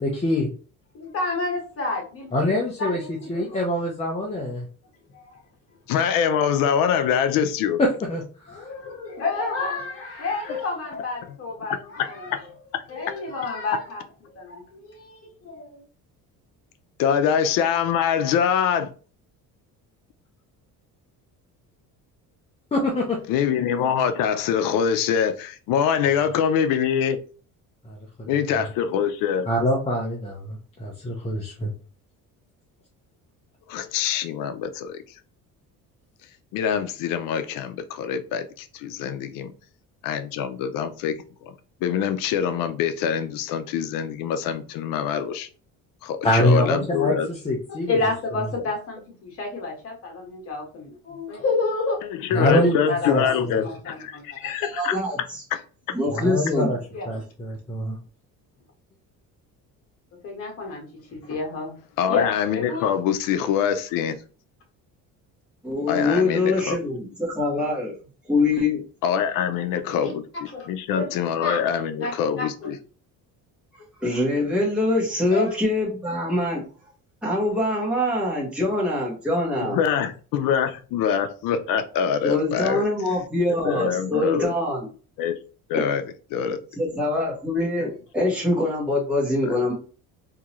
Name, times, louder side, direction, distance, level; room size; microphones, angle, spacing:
voice 1, 0.0-0.5 2.3-4.7 7.8-8.7 22.7-23.2 27.8-28.4 29.5-31.7 46.2-48.0 52.3-52.8 53.1-53.5 56.1-56.8 57.1-57.9, left 1 dB, 20° left, 0.6 m, -24 dB
voice 2, 0.9-3.6 5.1-5.4 8.5-12.5 12.9-15.8 47.9-52.0 52.5-54.2 56.9-57.1 60.2-61.7 62.1-62.9 70.0-70.1 70.5-70.7 70.9-71.6 72.0-72.1 72.4-72.7 75.3-75.5, left 3 dB, 45° left, 1.4 m, -30 dB
voice 3, 5.9-7.8 12.3-12.4 12.7-12.8 17.0-18.9 23.3-27.2 28.3-29.5 33.7-35.0 36.5-39.5 40.0-41.5 41.8-45.5 46.0-47.3 52.3-55.0 55.5-55.6 62.0-64.2 65.9-66.8 69.0-70.2 70.7-72.8 79.6-82.8 83.6-84.5 85.2-85.4 85.7-86.0 86.3-86.6 87.8-87.9 89.4-89.6, left 8 dB, 80° left, 0.6 m, -24 dB
voice 4, 54.8-55.2 55.9-56.7 65.6-67.9 68.3-68.8 74.0-76.6 77.2-79.8 82.2-84.9 86.8-89.7, left 2 dB, 5° right, 1.4 m, -24 dB
3.7 x 2.8 x 3.0 m
cardioid pair, 150°, 33 cm